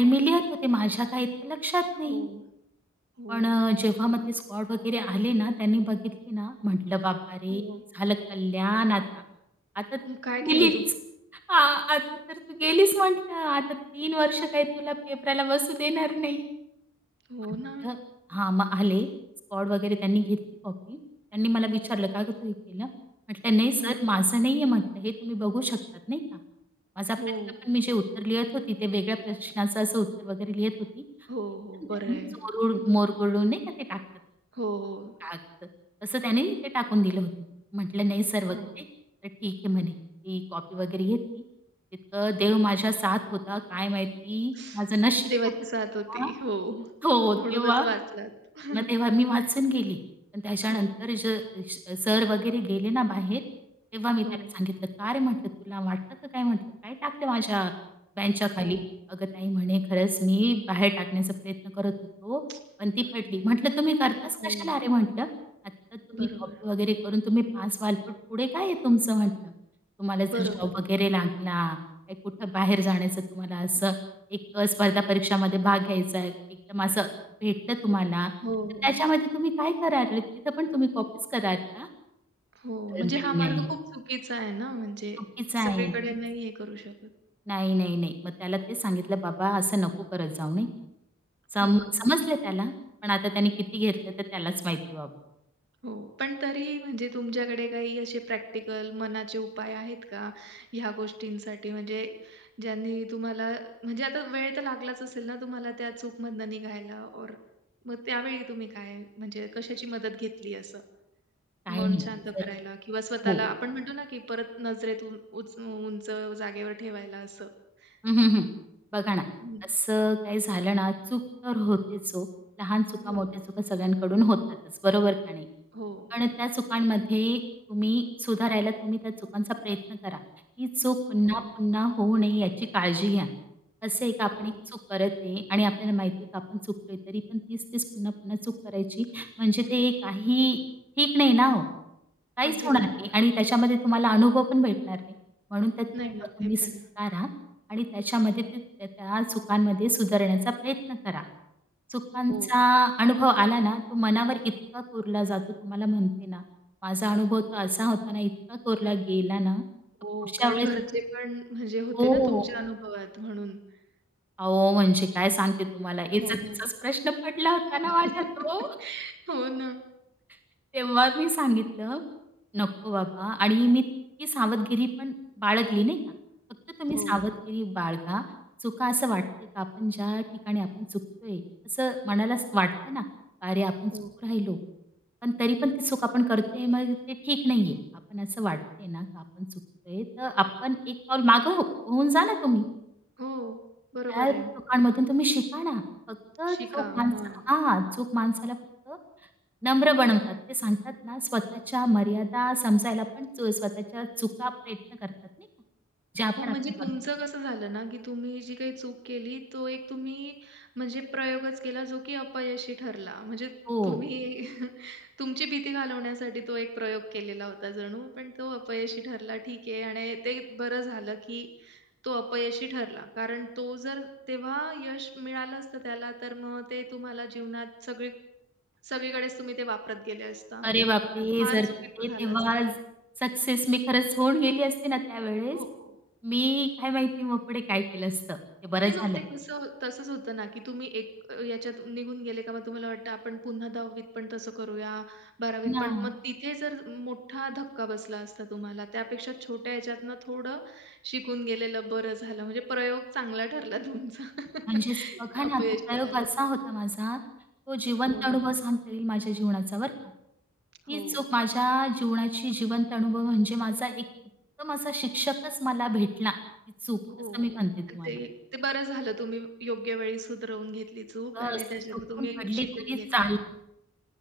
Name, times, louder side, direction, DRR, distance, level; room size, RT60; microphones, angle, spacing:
voice 1, 0.0-2.2 3.3-6.0 6.3-7.6 7.9-9.2 9.8-10.0 10.4-10.7 11.5-12.0 12.3-13.6 13.9-16.5 17.8-18.0 18.3-19.1 19.5-20.4 20.6-21.0 21.3-22.9 23.3-25.8 26.1-26.2 27.0-27.2 27.7-31.0 32.1-33.6 33.9-34.0 35.2-35.4 36.0-37.3 37.7-38.9 39.4-40.0 40.2-41.4 42.1-45.2 46.1-46.3 47.0-47.9 48.7-50.0 50.3-53.4 53.9-54.3 54.5-54.7 55.0-56.0 56.3-57.7 58.2-58.8 59.1-61.9 62.2-62.4 62.8-65.3 65.9-69.5 70.0-71.8 72.4-73.9 74.3-77.1 77.4-78.3 78.8-80.2 80.6-81.0 81.3-81.9 82.9-83.7 85.2-85.9 87.5-90.7 91.5-92.7 93.0-95.1 111.7-112.0 112.3-112.4 113.2-113.4 118.0-118.5 118.9-119.3 119.7-122.3 122.6-123.3 123.7-124.4 124.8-125.5 126.1-127.4 127.7-130.2 130.6-133.3 133.8-134.5 134.9-136.6 136.9-140.6 141.0-141.6 142.4-145.0 145.5-145.9 146.4-146.7 147.0-147.3 147.7-151.2 151.9-156.4 156.8-159.6 160.2-160.7 162.0-162.5 164.4-168.7 170.7-172.0 172.5-173.8 174.2-176.0 176.8-178.2 178.6-179.2 179.6-181.4 181.8-183.0 183.4-183.9 184.2-184.6 185.2-187.8 188.1-189.5 189.9-192.7 194.1-194.3 194.7-195.8 196.1-197.1 197.5-198.6 198.9-199.0 199.6-205.1 206.1-206.6 213.7-214.0 230.6-231.7 232.0-232.7 233.2-235.6 236.2-238.4 238.6-239.2 245.6-246.1 254.7-255.6 255.9-257.2 257.7-259.9 260.9-264.0 264.6-266.3 266.8-267.0 267.3-268.1 271.4-271.6 272.2-273.4, equal, 10° right, 6 dB, 2.0 m, -26 dB
voice 2, 2.1-2.4 3.2-3.6 7.5-7.8 10.1-10.8 17.3-17.9 23.8-24.0 27.2-27.6 31.3-32.4 34.5-35.1 38.5-38.8 44.5-44.8 45.2-46.9 47.3-48.3 48.5-48.9 50.7-50.9 54.2-54.5 58.6-58.8 62.5-62.6 64.4-64.8 66.1-66.6 70.3-70.7 78.4-79.0 82.6-85.2 85.6-86.9 91.6-92.0 95.8-107.4 107.8-110.8 111.7-117.5 117.8-118.0 119.4-119.6 123.0-123.3 125.7-126.1 131.3-131.4 134.3-134.6 142.4-142.8 145.9-146.8 152.2-152.5 160.0-163.6 166.2-166.6 168.8-169.8 176.9-177.3 183.9-184.1 193.2-193.6 193.9-194.5 196.5-197.5 206.4-213.5 213.8-228.1 228.8-230.7 231.2-231.6 232.0-232.7 235.5-236.0 238.8-239.0 239.3-254.6 254.9-256.3 258.0-258.5 260.9-261.2 267.1-267.6 267.9-273.3, right 2 dB, 55° right, 8 dB, 2.1 m, -34 dB
19.0 x 18.0 x 8.1 m, 0.79 s
head